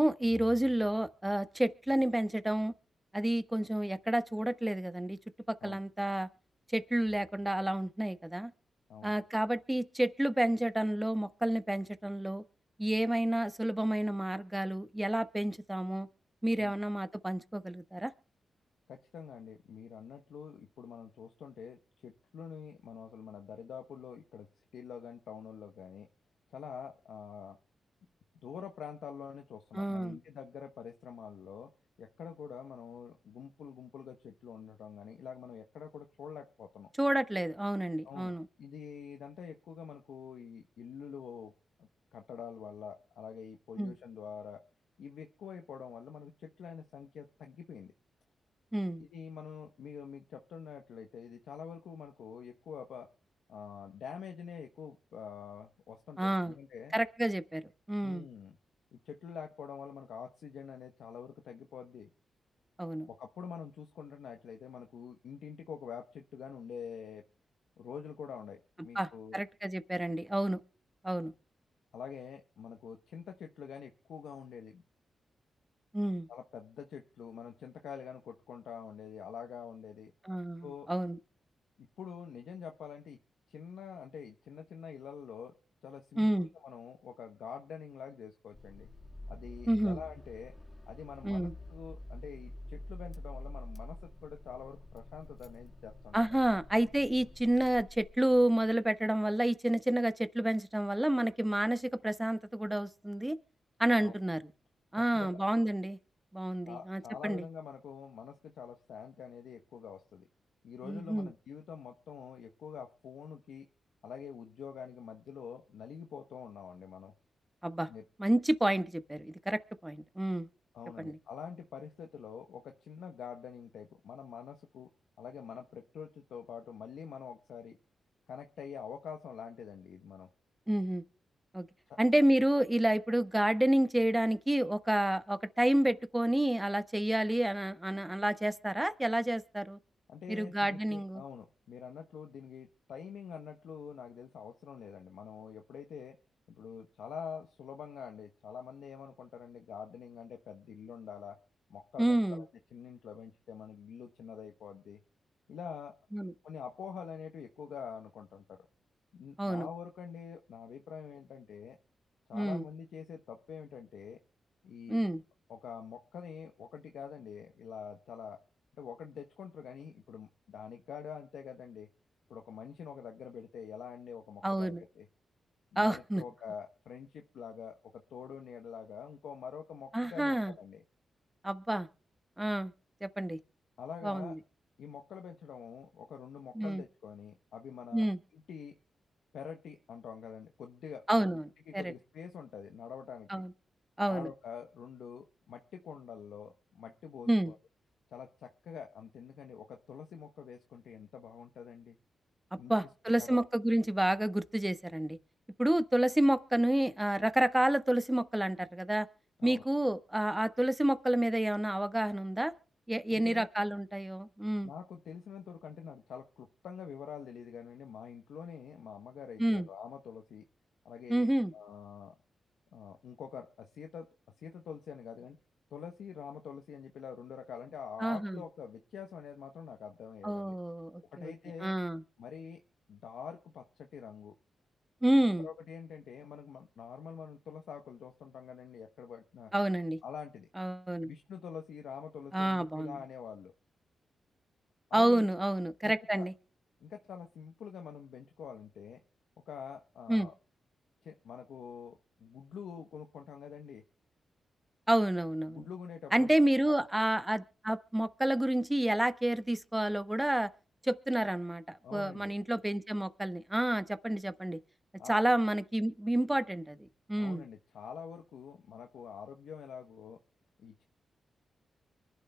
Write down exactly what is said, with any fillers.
ఈ రోజుల్లో ఆహ్, చెట్లని పెంచటం, అది కొంచెం ఎక్కడా చూడట్లేదు గదండీ! అవును. చుట్టుపక్కలంతా చెట్లు లేకుండా అలా ఉంటున్నాయి కదా! అవును. ఆహ్, కాబట్టి చెట్లు పెంచటంలో, మొక్కల్ని పెంచటంలో ఏమైనా సులభమైన మార్గాలు ఎలా పెంచుతామో హ్మ్. మీరేమన్నా మాతో పంచుకోగలుగుతారా? ఖచ్చితంగా అండి. మీరన్నట్లు ఇప్పుడు మనం చూస్తుంటే చెట్లుని మనం అసలు మన దరిదాపుల్లో ఇక్కడ సిటీ‌ల్లో గాని, టౌనుల్లో గాని చాలా ఆహ్, దూర ప్రాంతాల్లోనే ఆ! చూస్తున్నాం. మన ఇంటి దగ్గర పరిశ్రమాల్లో ఎక్కడ కూడా మనం గుంపులు గుంపులుగా చెట్లు ఉండటం గాని, ఇలాగ మనం ఎక్కడ కూడా చూడలేకపోతున్నాం. చూడట్లేదు. అవునండి. అవును. అవును. ఇది ఇదంతా ఎక్కువగా మనకు ఈ ఇల్లులు కట్టడాల వల్ల, అలాగే ఈ హ్మ్. పొల్యూషన్ ద్వారా ఇవి ఎక్కువైపోవడం వల్ల మనకు చెట్లనే సంఖ్య తగ్గిపోయింది. హ్మ్. ఇది మనం మీరు మీకు చెప్తున్నట్లయితే ఇది చాలా వరకు మనకు ఎక్కువ ప ఆహ్, డ్యామేజ్‌నే ఎక్కువ ఆహ్, ఆ! వస్తుంటాయి. ఎందుకంటే కరెక్ట్‌గా జెప్పారు. హ్మ్. హ్మ్. ఈ చెట్లు లేకపోవడం వల్ల మనకు ఆక్సిజన్ అనేది చాలా వరకు తగ్గిపోద్ది. అవును. ఒకప్పుడు మనం చూసుకుంటున్నట్లయితే మనకు ఇంటింటికి ఒక వేప చెట్టు గాని ఉండే రోజులు కూడా ఉన్నాయి. అబ్బా! మీకు కరెక్ట్‌గా జెప్పారండి. అవును. అవును. అలాగే మనకు చింత చెట్లు గాని ఎక్కువగా ఉండేది. హ్మ్. చాలా పెద్ద చెట్లు. మనం చింతకాయలు గాని కొట్టుకుంటా ఉండేది. అలాగా ఉండేది. ఆ! సో, అవును. ఇప్పుడు నిజం చెప్పాలంటే ఈ చిన్న అంటే ఈ చిన్న చిన్న ఇళ్లల్లో చాలా హ్మ్. సింపుల్‌గా మనం ఒక గార్డెనింగ్ లాగా చేసుకోవచ్చండి. అది హుహు. ఎలా అంటే అది మన హ్మ్. మనసుకు అంటే ఈ చెట్లు పెంచడం వల్ల మన మనసుకు కూడా చాలా వరకు ప్రశాంతత అనేది తెస్తుంటది. ఆహా! అయితే ఈ చిన్న చెట్లు మొదలుపెట్టడం వల్ల, ఈ చిన్న చిన్నగా చెట్లు పెంచడం వల్ల మనకి మానసిక ప్రశాంతత కూడా వస్తుంది అని అవు అంటున్నారు. ఆ! ఖచ్చితంగా. బావుందండి. చా బావుంది. ఆ! చాలా చెప్పండి. విధంగా మనకు మనసుకి చాలా శాంతి అనేది ఎక్కువగా వస్తది. ఈ రోజుల్లో హుహు. మన జీవితం మొత్తం ఎక్కువగా ఫోనుకి, అలాగే ఉద్యోగానికి మధ్యలో నలిగిపోతూ ఉన్నామండి మనం. అబ్బా! మీరు మంచి పాయింట్ చెప్పారు. ఇది కరెక్ట్ పాయింట్. హ్మ్. అవునండి. చెప్పండి. అలాంటి పరిస్థితిలో ఒక చిన్న గార్డెనింగ్ టైప్ మన మనసుకు, అలాగే మన ప్రకృతితో పాటు మళ్ళీ మనం ఒకసారి కనెక్ట్ అయ్యే అవకాశం లాంటిదండి ఇది మనం. హుహు. ఓకే. చ అంటే మీరు ఇలా ఇప్పుడు గార్డెనింగ్ చేయడానికి ఒక, ఒక టైం పెట్టుకొని అలా చెయ్యాలి అన అన అలా చేస్తారా? ఎలా చేస్తారు? అంటే మీరు దీనికి గార్డెనింగు? అవును. మీరన్నట్లు దీనికి టైమింగ్ అన్నట్లు నాకు తెలిసి అవసరం లేదండి. మనం ఎప్పుడైతే ఇప్పుడు చాలా సులభంగా అండి. చాలామంది ఏమనుకుంటారండి గార్డెనింగ్ అంటే పెద్ద ఇల్లుండాలా? మొక్కలు హ్మ్. పెంచాలంటే చిన్నింట్లో పెంచితే మనకి ఇల్లు చిన్నదైపోద్ది. ఇలా అవును. కొన్ని అపోహలనేటివి ఎక్కువగా అనుకుంటుంటారు. హ్మ్. నా అవును. వరకండి నా అభిప్రాయం ఏంటంటే హ్మ్. చాలామంది చేసే తప్పేమిటంటే ఈ హ్మ్. ఒక మొక్కని ఒకటి కాదండి. ఇలా చాలా అంటే ఒకటి తెచ్చుకుంటారు గానీ, ఇప్పుడు దానికి కూడా అంతే కదండీ! ఇప్పుడు ఒక మనిషిని ఒక దగ్గర పెడితే ఎలా అండి ఒక మొక్క అవును. పెరిగిద్ది? దానికి అవును. ఒక ఫ్రెండ్‌షిప్ లాగా, ఒక తోడు నీడలాగా ఇంకో మరొక మొక్క గాని ఆహా! ఉంటదండి. అబ్బా! ఆ! చెప్పండి. అలాగా బావుంది. ఈ మొక్కలు పెంచడం ఒక రెండు మొక్కలు హ్మ్. తెచ్చుకొని, అవి మన హ్మ్. ఇంటి పెరటి అంటాం కదండీ! కొద్దిగా మన అవునవును. ఇంటికి కొద్దిగా కరెక్ట్. స్పేస్ ఉంటది నడవటానికి. అవును. అవును. ఆడొక రెండు మట్టి కుండల్లో మట్టి హ్మ్. పోసుకొని, చాలా చక్కగా అంతెందుకండి ఒక తులసి మొక్క వేసుకుంటే ఎంత బాగుంటదండి. అబ్బా! ఇంటి తులసి సుందర మొక్క గురించి బాగా గుర్తు చేశారండి. ఇప్పుడు తులసి మొక్కని ఆహ్, రకరకాల తులసి మొక్కలంటారు గదా! అవును. మీకు ఆహ్, ఆ తులసి మొక్కల మీద ఏమన్నా అవగాహన ఉందా? ఎ అంటే ఎన్ని రకాలుంటాయో? హ్మ్. నాకు తెలిసినంత వరకు అంటే నాకు చాలా క్లుప్తంగా వివరాలు తెలీదు గానండి. మా ఇంట్లోనే మా అమ్మగారైతే హ్మ్. రామ తులసి, అలాగే హుహు. ఆహ్, ఆహ్, ఇంకొక సీత సీత తులసి అని కాదు గానీ, తులసి, రామ తులసి అని చెప్పి ఇలా రెండు రకాలు. అంటే ఆ ఆహా! ఆకులో ఒక వ్యత్యాసం అనేది మాత్రం నాకు అర్థమయ్యేదండి. ఓహ్! ఓకే. ఓకే. ఒకటైతే ఆ! మరీ డార్క్ పచ్చటి రంగు. హ్మ్. మరొకటేంటంటే మనకు మ నార్మల్ మనం తులసాకులు చూస్తుంటాం గదండీ! ఎక్కడ పట్టినా అవునండి. అలాంటిది. అవును. విష్ణు తులసి, రామ తులసి ఆ! అని జెప్పి ఇలా బావుంది. అనేవాళ్ళు. అలాగే అవును. అవును. ఇంకా కరెక్ట్ చ అండి. ఇంకా చాలా సింపుల్‌గా మనం పెంచుకోవాలంటే ఒక హ్మ్. ఆహ్, చె మనకు గుడ్లు కొనుక్కుంటాం గదండీ! అవునవునవును. గుడ్లు కొనేటప్పుడు అంటే మనం మీరు ఒక ఆహ్, అద్ ఆ మొక్కల గురించి ఎలా కేర్ తీసుకోవాలో గూడా చెప్తున్నారనమాట. వ మన అవునండి. ఇంట్లో పెంచే మొక్కల్ని. ఆ! చెప్పండి. చెప్పండి. ఆ చాలా మనకి ఇంపార్టెంట్ అది. హ్మ్. అవునండి. చాలా వరకు మనకు ఆరోగ్యం ఎలాగో ఈ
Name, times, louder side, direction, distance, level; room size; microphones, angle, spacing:
voice 1, 0.0-2.7 3.1-5.2 5.5-6.3 6.7-8.5 9.0-12.4 12.8-16.1 16.4-18.1 29.7-30.2 37.0-38.4 43.8-43.9 48.7-49.0 56.2-56.5 56.9-57.6 57.9-58.2 62.8-63.1 68.9-70.6 71.0-71.3 75.9-76.3 80.2-81.2 86.2-86.5 89.7-90.0 91.2-91.5 96.1-103.4 103.8-104.4 104.9-106.0 106.3-107.4 110.8-111.3 117.6-117.9 118.2-120.5 121.0-121.2 130.7-131.0 131.5-131.7 132.0-139.8 140.3-141.2 152.0-152.4 156.1-156.3 159.4-159.7 162.3-162.6 164.9-165.2 174.4-174.8 175.8-176.2 179.9-180.5 181.4-181.9 182.4-182.7 183.0-183.4 184.0-184.3 186.5-186.8 187.9-188.2 191.1-191.9 193.3-193.5 194.0-194.3 197.3-197.5 202.5-205.2 205.6-209.1 209.4-212.5 212.9-214.7 219.4-219.7 221.1-221.5 228.0-228.4 230.2-231.3 231.6-232.0 235.0-235.5 239.5-240.0 240.6-241.1 242.3-243.0 244.9-246.3 250.1-250.3 254.9-255.6 256.1-260.5 260.8-264.6 265.1-266.8 267.1-267.4, right 1 dB, 10° right, 1.2 m, -30 dB
voice 2, 18.9-24.5 24.7-26.1 26.5-27.6 28.4-31.7 32.0-36.9 38.0-41.5 41.8-44.6 45.0-47.9 49.1-53.1 53.5-56.9 58.0-58.5 58.9-62.1 63.1-67.2 67.8-69.4 71.9-74.8 76.3-80.1 80.6-80.9 81.8-83.2 83.5-85.5 85.8-88.9 89.3-90.5 90.9-96.4 104.0-104.2 104.9-105.4 106.6-110.3 110.6-113.7 114.0-117.1 117.9-118.0 120.7-124.9 125.2-127.8 128.3-130.3 131.9-132.0 140.1-146.2 146.5-151.4 151.7-155.0 155.5-155.9 156.4-158.6 159.1-161.8 162.3-164.2 164.6-165.0 165.5-168.4 168.7-171.9 172.3-175.1 175.7-180.8 183.8-184.3 184.8-188.8 189.3-191.3 191.7-193.3 194.1-197.6 198.1-202.0 202.6-202.9 203.2-203.4 209.4-209.7 213.1-213.5 214.6-220.5 220.8-222.1 222.7-224.1 224.4-225.4 225.7-230.5 231.1-231.7 232.2-232.6 232.9-234.3 235.4-239.5 240.0-240.5 241.0-243.5 244.9-245.3 245.8-246.3 246.8-249.0 249.5-250.3 251.0-253.8 255.5-256.7 261.8-262.3 265.0-265.1 267.2-270.2 270.6-270.9, left 7 dB, 85° left, 0.9 m, -46 dB
Car / Engine starting, 88.5-98.6, left 1 dB, 20° left, 1.7 m, -48 dB
24.5 x 11.5 x 2.2 m
cardioid pair, 60°, 0 cm